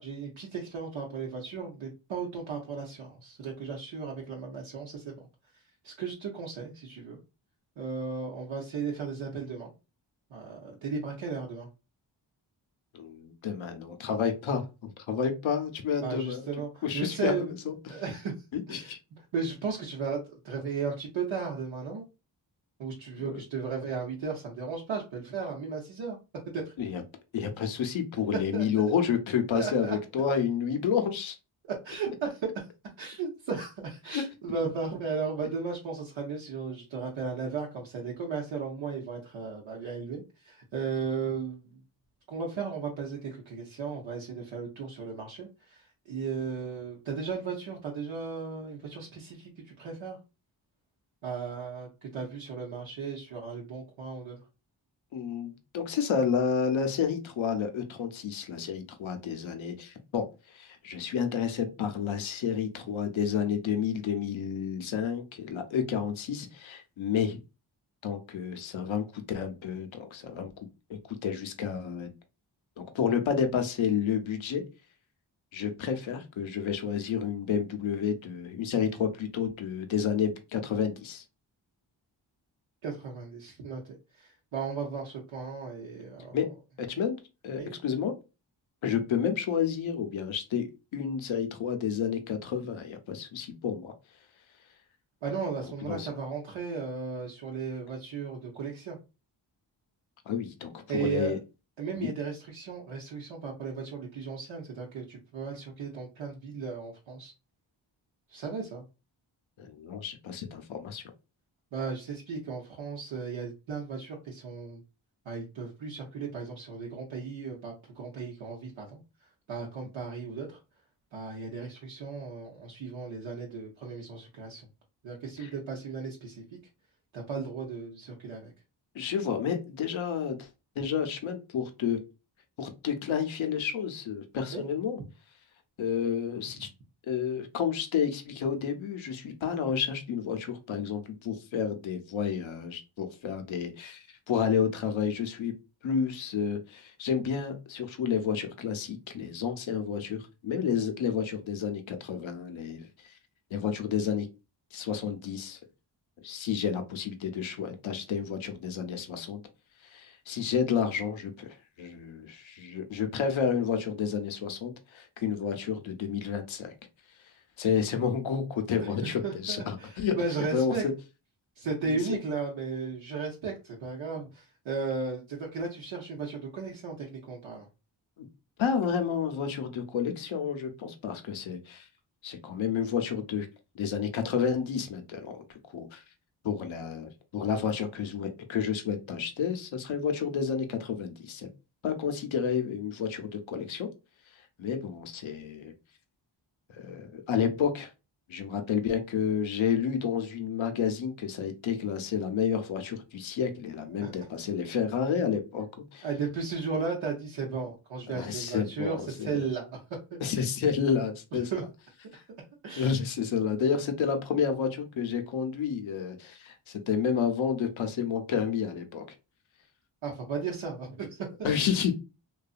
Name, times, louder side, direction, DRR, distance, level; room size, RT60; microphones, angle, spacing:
voice 1, 0.0-5.3 5.8-7.2 7.8-9.7 10.3-11.7 16.0-17.5 17.9-18.3 18.7-18.9 19.3-22.1 22.8-26.2 26.5-26.6 28.5-28.8 29.5-30.0 31.8-32.7 33.0-41.8 42.3-50.2 51.2-54.4 82.8-83.8 84.2-86.4 87.0-87.1 87.6-87.8 95.2-99.0 100.9-101.4 101.8-107.3 108.3-108.8 111.7-114.8 115.3-119.0 119.5-120.6 121.1-124.7 125.0-126.4 127.1-128.5 134.5-134.6 168.8-168.9 169.2-170.8 171.6-177.7 204.0-204.1 206.0-209.8 210.1-210.2 211.5-211.6 212.6-213.0 220.0-221.5, right 5 dB, 75° right, -2 dB, 0.8 m, -35 dB
voice 2, 12.9-16.5 16.8-18.0 18.5-19.0 23.2-23.4 26.8-27.0 27.3-31.4 34.1-34.2 55.1-67.4 68.0-70.5 70.9-72.1 72.8-74.6 75.5-81.2 86.3-86.5 86.8-87.2 87.4-88.1 88.8-90.7 90.9-93.9 95.6-96.1 100.3-101.4 102.0-102.1 109.6-111.0 125.4-125.5 128.9-130.5 130.8-132.0 132.6-135.0 135.8-136.7 137.1-145.5 145.8-152.9 153.5-154.3 154.7-155.6 156.2-159.4 159.9-166.7 167.6-170.2 170.5-170.8 171.9-172.0 178.2-178.3 178.6-181.9 182.2-183.5 183.7-186.0 186.4-191.5 191.8-193.9 194.6-195.7 196.7-197.9 198.3-206.1 208.1-209.4 210.2-211.5 212.1-212.2 212.8-219.0 221.4-221.9, left 7 dB, 80° left, 7 dB, 0.7 m, -30 dB
2.7 x 2.3 x 2.4 m, 0.28 s
cardioid pair, 45°, 47 cm